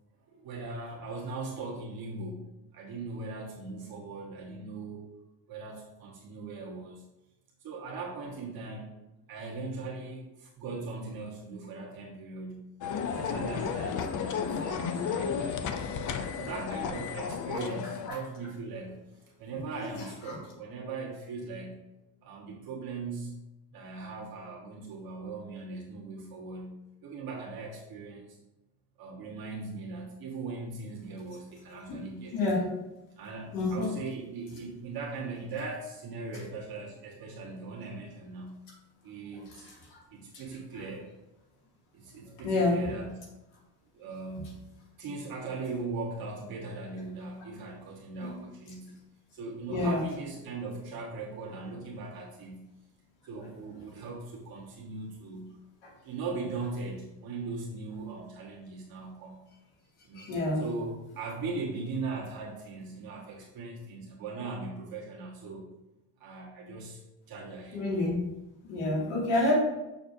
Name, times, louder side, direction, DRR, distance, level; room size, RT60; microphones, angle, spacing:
voice 1, 0.3-5.1 5.5-7.0 7.6-8.9 9.3-12.7 13.1-15.9 16.4-19.0 19.4-21.8 22.2-23.4 23.7-28.4 29.0-32.5 33.2-38.6 39.0-39.7 40.1-41.1 41.9-43.2 43.9-44.7 45.0-48.9 49.3-52.7 53.2-55.6 56.0-59.4 60.0-60.3 60.5-65.7 66.2-67.0 67.3-67.8, right 3 dB, 50° right, -3 dB, 1.3 m, -39 dB
sound 1, 12.8-18.1, left 6 dB, 45° left, 0.5 m, -33 dB
voice 2, 32.3-32.7 33.5-33.9 42.4-42.8 49.7-50.1 60.1-60.6 67.7-68.2 68.6-69.5, left 2 dB, 90° left, -3 dB, 2.4 m, -28 dB
6.6 x 6.3 x 2.7 m, 0.96 s
cardioid pair, 155°, 46 cm